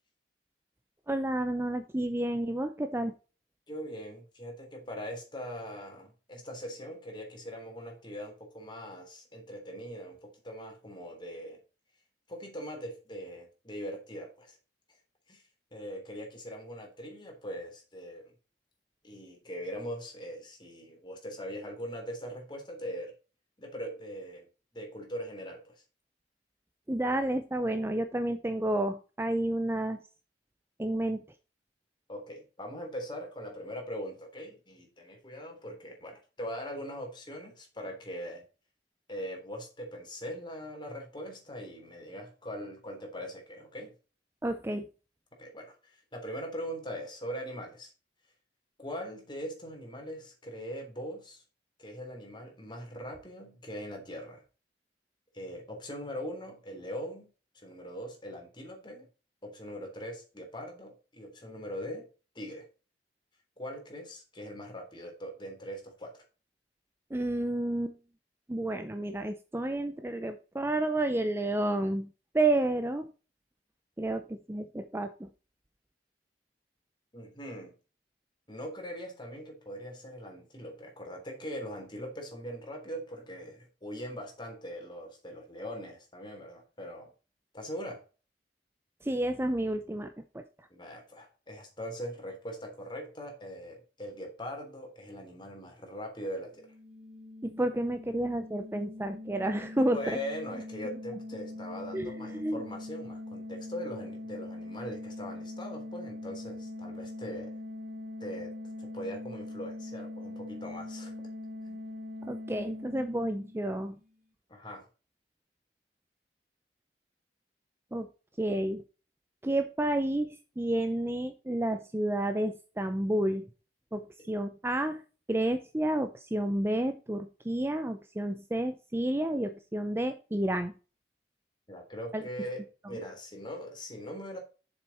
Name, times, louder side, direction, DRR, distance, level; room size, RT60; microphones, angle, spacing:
voice 1, 1.1-3.1 26.9-30.0 30.8-31.2 44.4-44.9 67.1-68.0 68.5-72.1 72.3-73.1 74.0-75.3 89.0-90.4 97.4-100.0 101.9-102.6 112.2-113.9 117.9-118.1 118.4-118.8 119.4-123.5 123.9-125.0 125.3-130.7 132.1-132.2, right 1 dB, 15° right, 8 dB, 0.6 m, -30 dB
voice 2, 3.7-11.6 12.3-14.6 15.3-15.4 15.7-18.3 19.0-23.1 23.6-24.5 24.7-25.8 32.1-38.4 39.1-43.9 45.4-47.9 48.8-51.4 51.8-54.4 55.3-57.3 57.5-59.0 59.4-62.1 62.4-62.7 63.6-66.2 77.1-77.7 78.5-87.1 87.5-88.0 90.7-96.7 99.9-107.5 108.2-108.5 108.8-111.1 111.7-111.8 114.5-114.8 131.7-134.4, equal, 25° left, 2 dB, 3.6 m, -41 dB
sound 1, 96.6-114.1, left 2 dB, 55° right, 3.4 m, -42 dB
7.3 x 7.1 x 4.3 m, 0.34 s
head